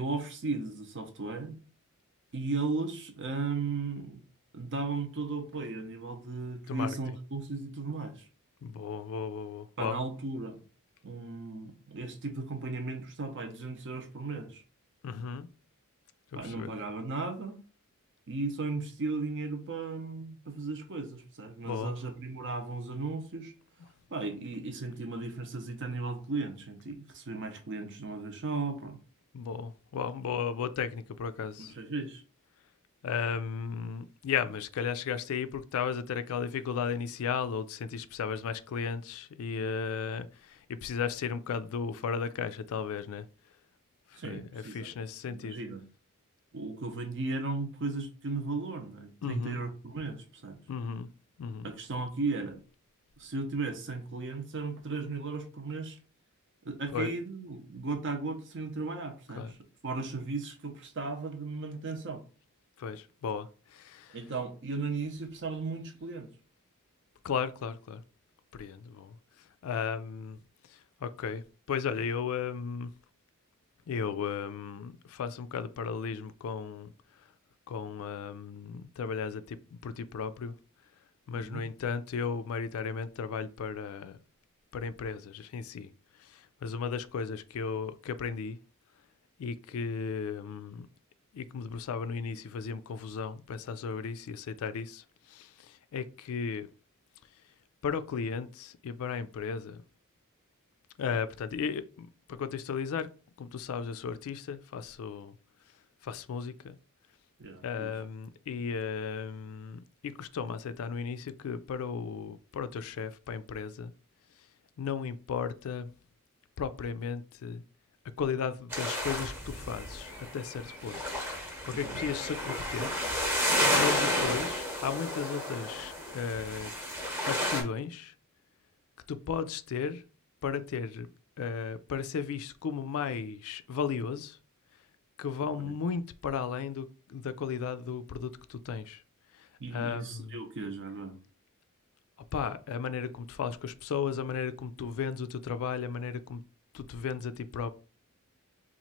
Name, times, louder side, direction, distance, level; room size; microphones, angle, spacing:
voice 1, 0.0-1.6 2.3-4.2 4.5-8.3 9.8-10.6 11.0-14.6 16.3-17.6 18.3-23.5 24.1-29.0 31.6-32.2 44.2-44.9 45.3-45.8 46.5-50.6 51.6-52.6 53.2-56.0 56.6-59.5 59.8-62.2 64.1-66.3 81.3-81.7 107.4-107.9 121.7-122.0 135.6-135.7 139.6-141.2, right 3 dB, 55° right, 0.7 m, -36 dB
voice 2, 6.7-7.2 8.6-10.0 15.0-15.5 16.3-16.8 21.6-22.0 29.3-31.7 33.0-43.3 44.1-45.6 49.2-49.6 50.7-51.1 51.4-51.7 56.9-57.1 59.4-59.5 62.8-64.2 67.2-68.0 68.5-70.4 70.7-72.9 73.9-76.9 77.7-80.6 81.3-84.2 84.7-85.9 86.2-88.6 89.4-90.9 91.3-96.7 97.8-99.8 101.0-103.1 103.4-105.3 106.0-106.8 107.6-113.9 114.8-115.9 116.6-117.6 118.2-123.1 123.4-126.7 127.3-128.1 129.1-130.0 130.4-131.1 131.4-134.4 135.2-139.0 139.3-140.4 142.3-146.4 146.7-147.7, left 6 dB, 65° left, 0.3 m, -35 dB
sound 1, 118.7-127.6, equal, 10° right, 0.9 m, -31 dB
2.9 x 2.5 x 4.2 m
head